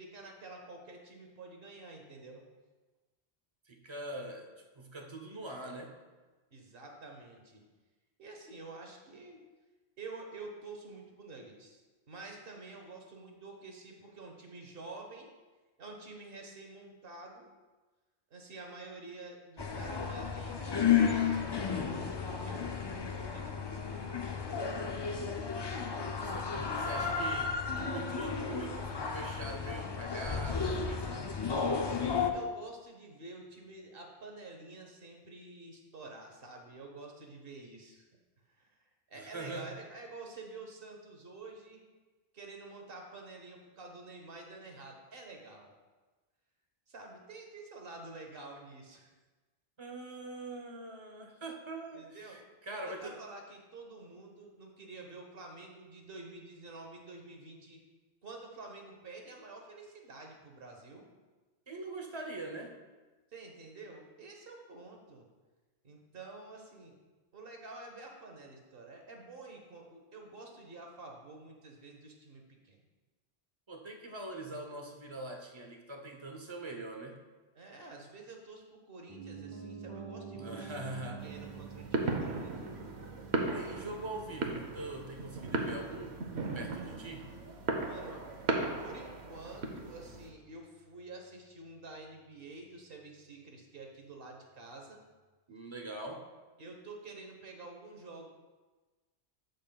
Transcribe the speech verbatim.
Fica naquela, qualquer time pode ganhar, entendeu? Fica, tipo, fica tudo no ar, né? Exatamente. E assim, eu acho que eu, eu torço muito pro Nuggets, mas também eu gosto muito do O K C porque é um time jovem, é um time recém-montado, assim, a maioria dos caras sabe? Eu gosto de ver isso. É, é legal, é igual você ver o Santos hoje querendo montar a panelinha por causa do Neymar e dando errado. É legal. Sabe? Tem, tem seu lado legal nisso. Entendeu? Cara, eu vou falar que todo mundo não queria ver o Flamengo de dois mil e dezenove em dois mil e vinte. Quando o Flamengo perde, é a maior felicidade pro Brasil. Quem não gostaria, né? Você entendeu? Esse é o ponto. Então, assim, o legal é ver a panela estourar. É bom ir, eu gosto de ir a favor, muitas vezes, dos times pequenos. Pô, tem que valorizar o nosso vira-latinha ali, que tá tentando ser o melhor, né? É, às vezes eu torço pro Corinthians, assim, sabe? Eu gosto de ver o time pequeno contra o time grande. E jogo ao vivo, tu tem conseguido ver algo perto do time? Por enquanto, assim, eu fui assistir um da N B A, do Seven Secrets, que é aqui do lado de casa. Legal. Eu tô querendo pegar algum jogo.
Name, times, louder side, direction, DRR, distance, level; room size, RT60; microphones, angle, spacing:
voice 1, 0.0-2.5 6.5-7.6 8.2-9.4 10.0-15.3 15.8-17.5 18.3-21.8 22.4-25.3 26.7-27.0 31.6-38.1 38.5-41.8 42.3-45.7 46.9-49.1 51.9-52.4 52.7-57.8 58.2-61.1 63.3-65.3 65.8-67.0 67.3-72.8 77.5-80.9 81.2-82.7 87.8-88.3 88.7-95.0 96.6-98.3, right 3 dB, 60° right, 2 dB, 1.2 m, -49 dB
voice 2, 3.7-4.5 4.8-6.0 26.2-31.4 39.2-39.7 49.8-53.2 61.7-62.8 73.7-77.2 80.4-81.3 83.4-86.2 86.5-87.3 95.5-96.3, right 2 dB, 30° right, 3 dB, 0.7 m, -43 dB
sound 1, 19.6-32.3, left 6 dB, 45° left, 0.3 m, -33 dB
Piano, 79.1-89.1 89.4-89.5, right 6 dB, 25° left, 1.4 m, -49 dB
sound 2, 81.2-90.3, right 3 dB, 85° right, 1.1 m, -37 dB
13.5 x 5.2 x 2.3 m, 1.3 s
omnidirectional pair, 1.1 m